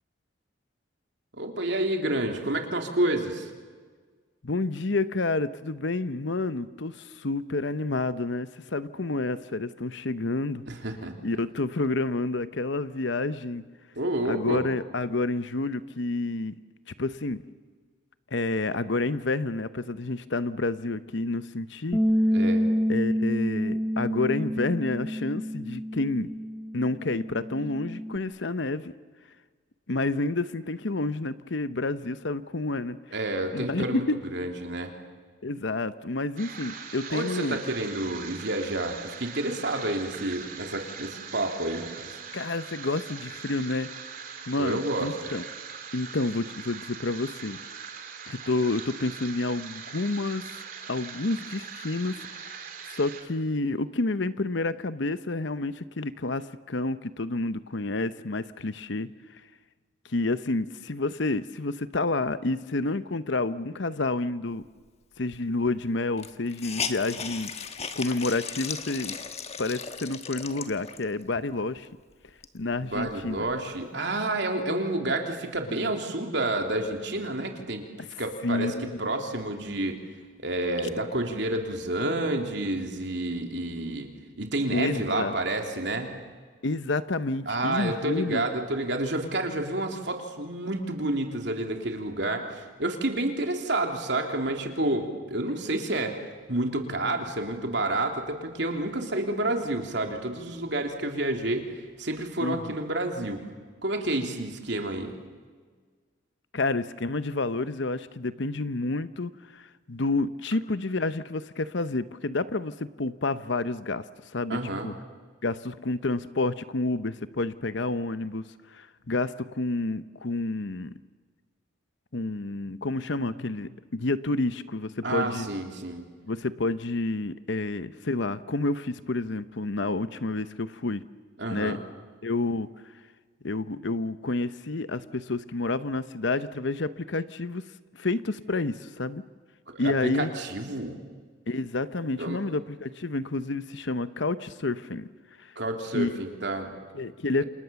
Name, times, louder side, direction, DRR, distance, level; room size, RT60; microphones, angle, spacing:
voice 1, 1.3-3.5 10.7-11.1 13.9-14.6 22.3-22.6 33.1-34.1 34.3-34.9 37.1-42.1 44.6-45.1 72.8-77.8 78.2-78.7 79.0-80.0 80.4-84.1 84.4-86.1 87.5-96.1 96.5-101.7 102.0-103.4 103.8-105.1 114.5-114.9 125.0-126.0 131.4-131.8 139.7-141.0 142.2-142.4 145.5-146.8, right 1 dB, 60° right, 3 dB, 3.3 m, -29 dB
voice 2, 4.4-10.6 11.2-13.6 14.3-16.5 17.0-17.4 18.3-22.0 22.9-26.3 26.7-28.9 29.9-33.0 33.5-34.0 35.4-37.6 42.3-43.9 44.5-45.4 45.9-47.6 48.3-50.4 50.9-52.5 52.9-59.1 60.1-64.6 65.2-67.5 67.9-69.2 69.6-71.9 72.5-73.4 75.7-75.9 78.4-79.0 84.7-85.3 86.6-88.4 102.4-102.6 106.5-114.0 114.3-114.9 115.4-118.4 118.7-120.9 122.1-125.5 126.3-131.0 131.5-131.8 132.2-132.7 133.4-137.6 138.0-139.2 139.8-140.3 141.5-145.1 145.9-146.2 146.9-147.4, left 2 dB, 65° left, 13 dB, 0.9 m, -29 dB
Bass guitar, 21.9-28.2, equal, 5° left, 1.0 m, -28 dB
sound 1, 36.4-53.2, right 6 dB, 45° right, 3.1 m, -41 dB
Hiss, 65.3-65.4 65.6-65.7 66.2-71.2 71.8-71.9 72.2-73.6, left 6 dB, 30° left, 1.2 m, -37 dB
29.0 x 27.5 x 7.1 m, 1.5 s
head